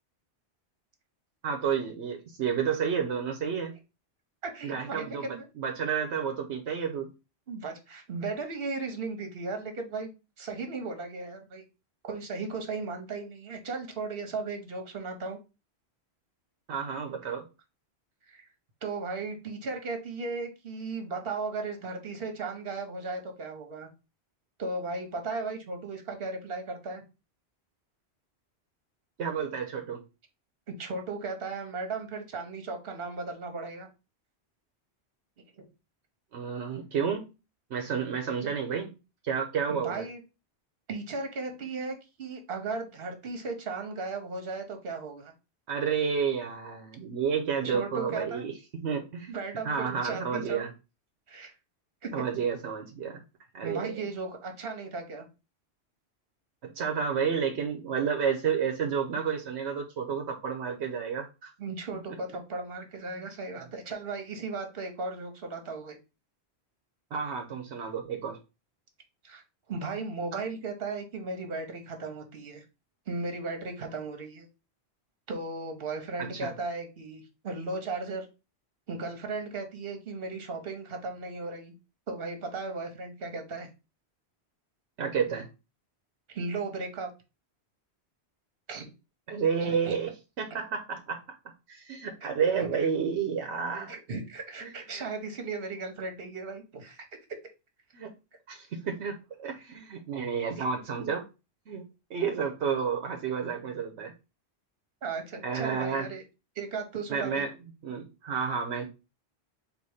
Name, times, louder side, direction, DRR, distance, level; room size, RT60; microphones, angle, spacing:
voice 1, 1.4-3.7 4.6-7.1 16.7-17.5 29.2-30.0 36.3-37.3 37.7-38.9 39.2-40.1 45.7-49.3 49.6-50.7 52.1-53.2 53.5-54.0 56.6-61.5 67.1-68.4 76.2-76.5 85.0-85.5 89.3-91.2 91.7-93.9 94.6-94.7 97.9-98.1 98.5-101.3 101.7-101.8 102.1-104.1 105.4-106.1 107.1-107.5 107.8-108.9, right 6 dB, 80° right, 4 dB, 1.0 m, -30 dB
voice 2, 4.4-5.5 7.5-10.1 10.4-11.6 12.1-15.4 18.3-18.5 18.8-23.9 24.6-27.0 30.7-33.9 35.6-35.7 39.7-40.2 40.9-45.3 47.7-48.4 49.3-50.6 51.3-51.5 52.0-52.2 53.6-55.2 61.6-66.0 69.2-69.4 69.7-72.6 73.1-74.5 75.3-78.3 78.9-81.7 82.1-83.7 86.3-87.1 88.7-88.9 89.6-89.9 92.2-92.3 92.6-92.9 93.9-97.0 100.6-100.7 105.0-106.2 106.6-107.4, right 3 dB, 60° right, 5 dB, 1.2 m, -36 dB
4.1 x 2.5 x 4.7 m, 0.28 s
omnidirectional pair, 1.1 m